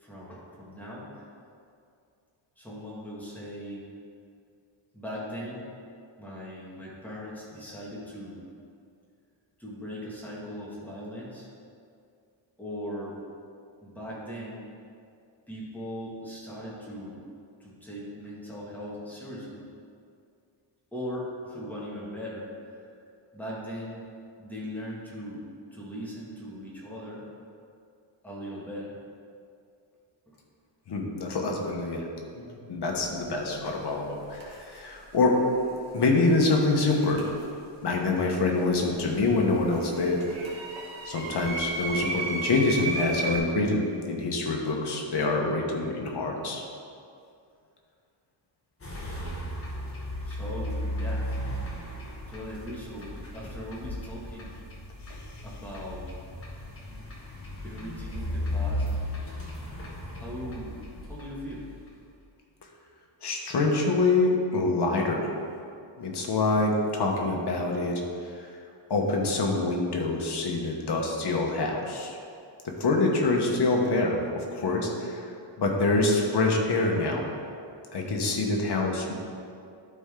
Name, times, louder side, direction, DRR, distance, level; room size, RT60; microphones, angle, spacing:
voice 1, 0.0-1.3 2.6-3.8 4.9-5.7 6.2-8.4 9.6-11.5 12.6-13.2 13.8-14.6 15.5-17.2 17.6-19.6 20.9-23.0 23.3-24.0 24.4-27.2 28.2-29.0 30.3-30.4 50.2-51.3 52.3-54.5 55.4-56.1 57.6-58.9 60.2-60.8 61.1-61.6, equal, 5° left, -7 dB, 2.0 m, -39 dB
voice 2, 30.9-32.1 32.3-35.3 35.9-37.2 37.8-40.4 41.0-46.6 55.1-55.4 63.2-65.3 66.0-68.5 68.9-72.2 72.6-75.3 75.6-77.3 77.9-79.1, left 3 dB, 55° left, 0 dB, 1.3 m, -26 dB
sound 1, 32.8-33.0 34.2-34.8 36.9-37.9 38.2-43.4, right 3 dB, 85° right, 1.7 m, -35 dB
sound 2, 48.8-61.6, left 1 dB, 30° left, 1.6 m, -35 dB
12.0 x 4.4 x 3.8 m, 2.4 s
wide cardioid pair, 135°, 48 cm